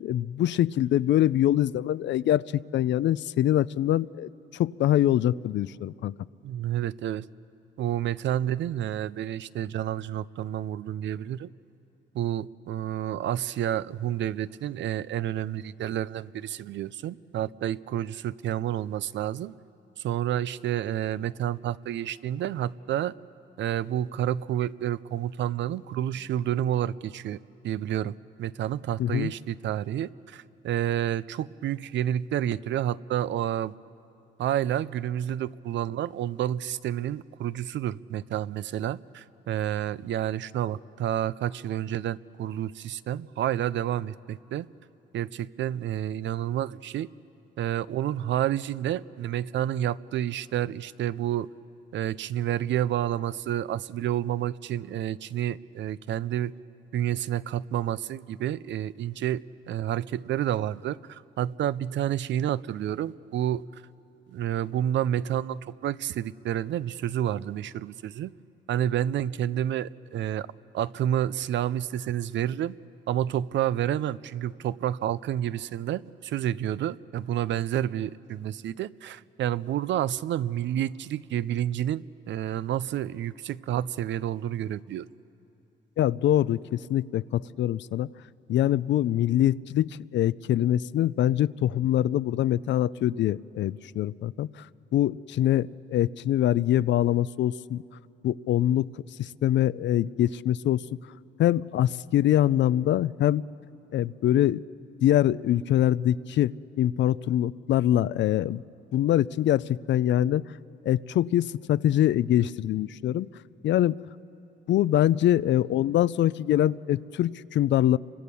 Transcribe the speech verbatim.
E, bu şekilde böyle bir yol izlemen e, gerçekten yani senin açından e, çok daha iyi olacaktır diye düşünüyorum kanka. Evet, evet. O Metehan dedin, e, beni işte can alıcı noktamdan vurdun diyebilirim. Bu e, Asya Hun Devleti'nin e, en önemli liderlerinden birisi biliyorsun. Hatta ilk kurucusu Teoman olması lazım. Sonra işte e, Metehan tahta geçtiğinde hatta e, bu Kara Kuvvetleri Komutanlığı'nın kuruluş yıl dönümü olarak geçiyor diye biliyorum. Metehan'ın Hı tahta hı. geçtiği tarihi. E, çok büyük yenilikler getiriyor. Hatta hala günümüzde de kullanılan ondalık sisteminin kurucusudur Meta mesela. Ee, Yani şuna bak, ta kaç yıl önceden kurduğu sistem hala devam etmekte. Gerçekten e, inanılmaz bir şey. Ee, onun haricinde Meta'nın yaptığı işler işte bu e, Çin'i vergiye bağlaması, asimile olmamak için e, Çin'i e, kendi bünyesine katmaması gibi e, ince e, hareketleri de vardır. Hatta bir tane şeyini hatırlıyorum. Bu e, bundan Metehan'dan toprak istediklerinde bir sözü vardı, meşhur bir sözü. Hani benden kendime e, atımı, silahımı isteseniz veririm ama toprağı veremem çünkü toprak halkın gibisinde söz ediyordu. Ya buna benzer bir cümlesiydi. Yani burada aslında milliyetçilik bilincinin e, nasıl yüksek ve had seviyede olduğunu görebiliyoruz. Ya doğru, kesinlikle katılıyorum sana. Yani bu milliyetçilik e, kelimesinin bence tohumlarını burada Metehan atıyor diye e, düşünüyorum kankam. Bu Çin'e e, Çin'i vergiye bağlaması olsun, bu onluk sisteme e, geçmesi olsun. Hem askeri anlamda hem e, böyle diğer ülkelerdeki imparatorluklarla e, bunlar için gerçekten yani e, çok iyi strateji geliştirdiğini düşünüyorum. Yani bu bence e, ondan sonraki gelen e, Türk hükümdarları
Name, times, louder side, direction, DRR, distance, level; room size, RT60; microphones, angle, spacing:
voice 1, 0.0-2.4 2.7-6.1 29.0-29.3 86.0-88.1 88.5-94.6 94.9-97.8 98.2-98.9 99.2-100.8 101.4-103.4 103.9-104.6 105.0-108.6 108.9-110.4 110.9-113.3 113.6-114.0 114.7-118.0, left 12 dB, 65° left, 18 dB, 0.5 m, -24 dB
voice 2, 6.4-7.2 7.8-11.5 12.1-19.5 20.0-23.1 23.6-33.7 34.4-44.7 45.1-47.1 47.6-51.5 51.9-56.5 56.9-63.6 64.3-68.3 68.7-70.5 70.7-72.7 73.1-85.1, right 11 dB, 70° right, 17 dB, 0.5 m, -29 dB
29.5 x 24.5 x 7.0 m, 2.9 s
cardioid pair, 90°, 20 cm